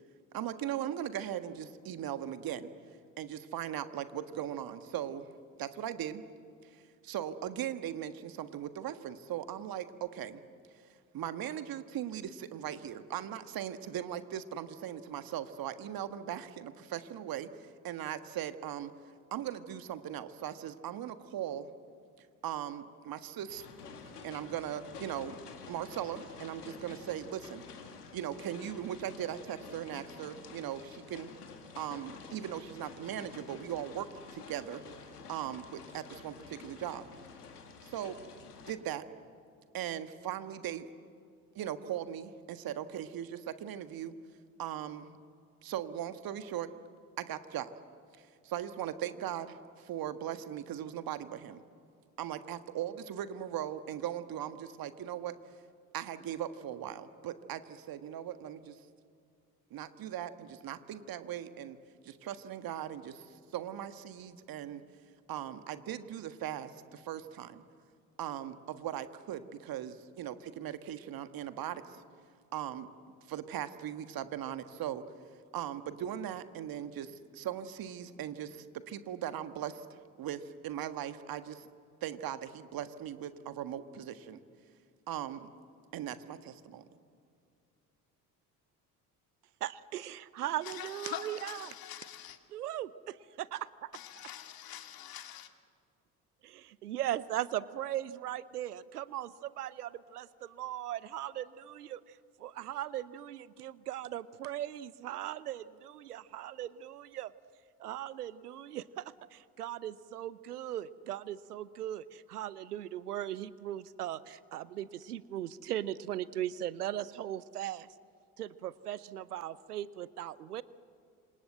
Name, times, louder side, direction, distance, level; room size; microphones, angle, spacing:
voice 1, 0.3-2.7 3.2-5.3 5.6-6.2 6.7-10.4 11.1-18.9 19.3-21.7 22.4-23.7 24.2-25.4 25.7-27.6 28.1-31.3 31.8-34.8 35.3-37.1 37.8-38.2 38.7-39.0 39.7-40.9 41.5-44.1 44.6-45.1 45.6-46.7 47.2-47.7 48.2-51.6 52.2-55.3 55.9-58.8 59.7-61.8 62.0-64.8 65.3-67.6 68.2-72.0 72.5-72.9 73.3-75.0 75.5-79.8 80.2-81.7 82.0-84.4 85.1-85.5 85.9-86.8, right 10 dB, 50° right, 1.6 m, -39 dB
sound 1, 23.5-38.7, left 5 dB, 85° left, 2.1 m, -50 dB
voice 2, 89.6-91.8 92.5-93.9 96.4-102.0 102.4-107.3 107.8-117.9 118.4-120.6, right 12 dB, 85° right, 0.8 m, -38 dB
voice 3, 90.7-92.4 93.9-95.5, left 11 dB, 50° left, 2.2 m, -44 dB
27.0 x 27.0 x 8.0 m
figure-of-eight pair, 55°, 45 cm